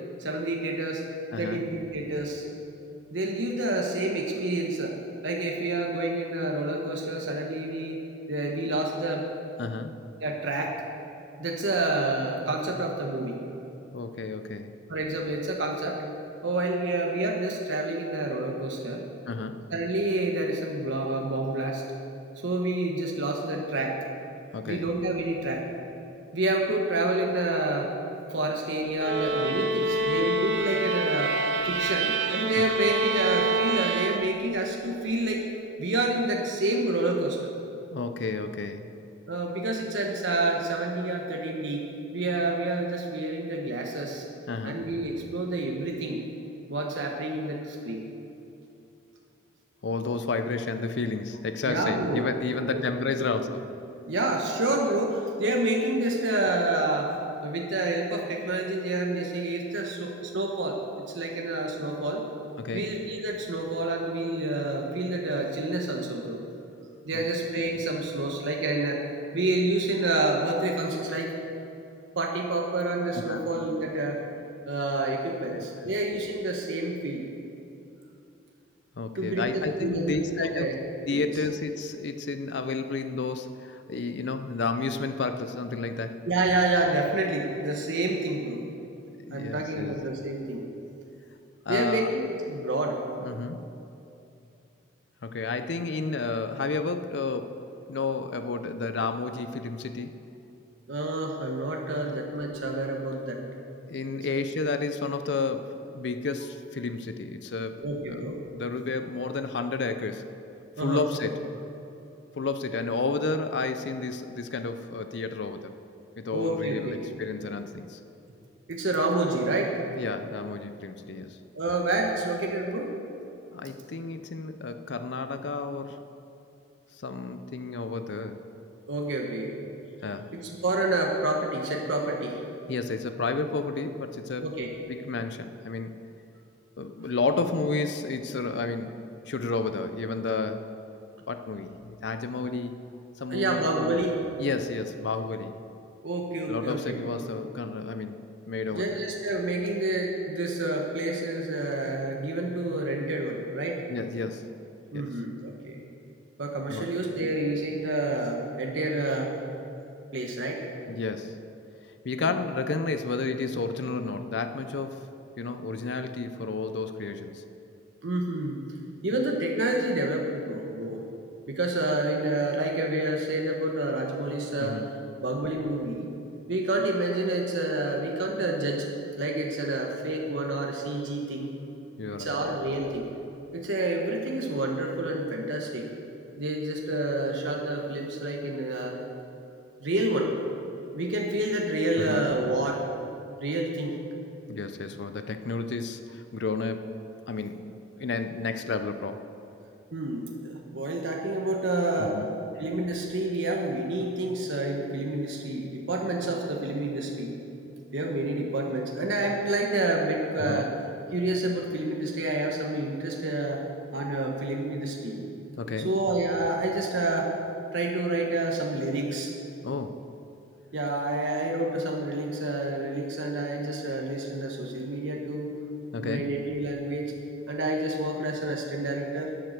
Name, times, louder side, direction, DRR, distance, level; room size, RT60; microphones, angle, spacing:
voice 1, 0.2-1.1 1.4-2.5 3.1-5.0 5.2-8.0 8.3-9.2 10.2-10.7 11.4-13.4 14.9-16.0 16.4-19.0 19.7-21.8 22.4-24.0 24.7-25.6 26.3-27.9 28.3-31.3 31.6-35.5 35.8-37.5 39.3-41.8 42.1-44.2 44.6-46.2 46.7-48.0 51.7-52.2 52.6-52.8 53.2-53.5 54.1-57.1 57.4-62.2 62.7-66.4 67.0-69.0 69.3-71.3 72.2-74.2 74.7-77.2 79.1-80.8 81.1-81.2 86.3-88.6 89.3-90.6 91.7-93.0 100.9-103.4 107.8-108.4 110.8-111.0 116.3-117.0 118.7-119.7 121.5-122.9 128.9-129.5 130.3-132.4 134.4-134.7 143.3-144.2 146.0-147.0 148.7-153.8 154.9-155.8 156.4-159.3 160.1-160.6 162.2-162.3 168.0-168.6 169.0-171.0 171.5-174.8 175.2-176.1 176.5-178.9 179.2-181.5 182.1-183.0 183.5-185.9 186.4-188.9 189.8-190.3 190.9-192.8 193.4-193.9 199.9-202.2 202.6-207.3 207.9-210.7 211.1-213.6 213.9-215.2 215.8-217.3 217.7-219.3 220.7-225.5 226.0-227.1 227.5-229.3, right 2 dB, 80° right, 1 dB, 1.1 m, -28 dB
voice 2, 1.3-1.7 9.6-9.9 13.9-14.8 19.3-19.6 24.5-24.9 37.9-38.9 44.5-44.8 49.8-53.6 62.6-62.9 67.1-67.2 73.1-73.4 75.1-75.2 75.5-75.9 79.0-80.7 81.1-86.2 89.3-90.0 91.7-92.1 93.2-93.7 95.2-97.6 97.9-100.2 103.9-110.3 110.8-111.4 112.4-115.7 116.2-118.0 120.0-121.4 123.5-126.0 127.0-128.4 130.0-130.4 132.7-134.5 134.9-136.0 136.8-140.7 141.3-142.8 143.2-144.0 144.4-145.5 146.5-149.0 153.9-154.5 154.9-155.2 156.7-156.9 160.9-161.4 162.0-165.0 165.4-167.4 174.6-174.9 182.0-182.6 192.0-192.3 194.5-196.9 197.3-199.3 202.0-202.4 210.4-210.7 215.6-215.9 219.6-220.0 225.9-226.3, left 4 dB, 65° left, 10 dB, 0.5 m, -31 dB
sound 1, 29.0-34.7, right 2 dB, 65° right, 0.7 m, -27 dB
11.5 x 7.8 x 6.5 m, 2.7 s
head